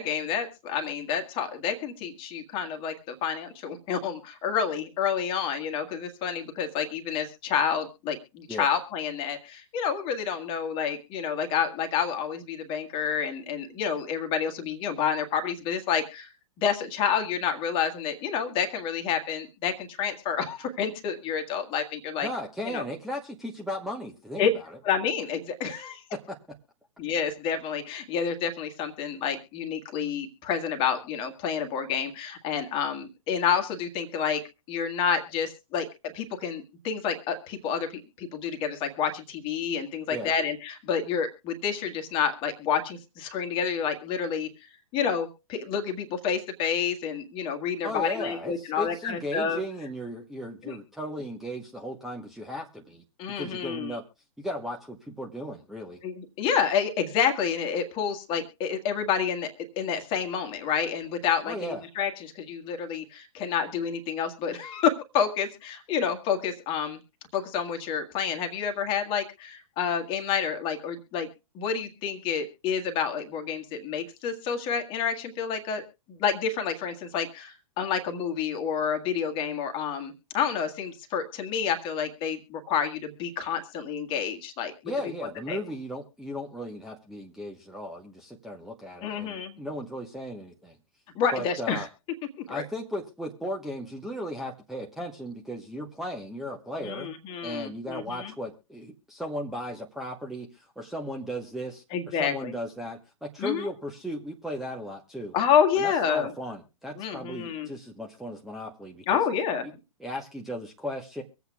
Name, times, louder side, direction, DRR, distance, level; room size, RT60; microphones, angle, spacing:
voice 1, 0.0-16.3 16.6-22.3 22.6-22.8 24.4-24.5 24.8-26.0 27.0-34.4 34.7-44.5 44.9-49.6 50.6-50.8 53.2-54.0 56.0-67.0 67.3-71.3 71.5-75.8 76.2-84.7 85.5-85.6 89.0-89.6 91.1-91.8 92.5-92.6 96.8-98.3 101.9-102.5 103.4-103.7 105.3-106.3 107.0-107.7 109.1-109.7, left 7 dB, 30° left, 5 dB, 1.6 m, -29 dB
voice 2, 22.2-24.8 26.1-26.4 40.1-40.3 47.8-53.0 53.4-54.0 54.4-56.0 61.4-61.8 84.8-90.8 91.3-91.9 92.5-97.1 97.4-105.3 105.8-109.2 109.6-109.7 110.0-111.2, equal, ahead, 1 dB, 1.1 m, -36 dB
24.5 x 8.1 x 2.3 m, 0.30 s
figure-of-eight pair, 115°, 19 cm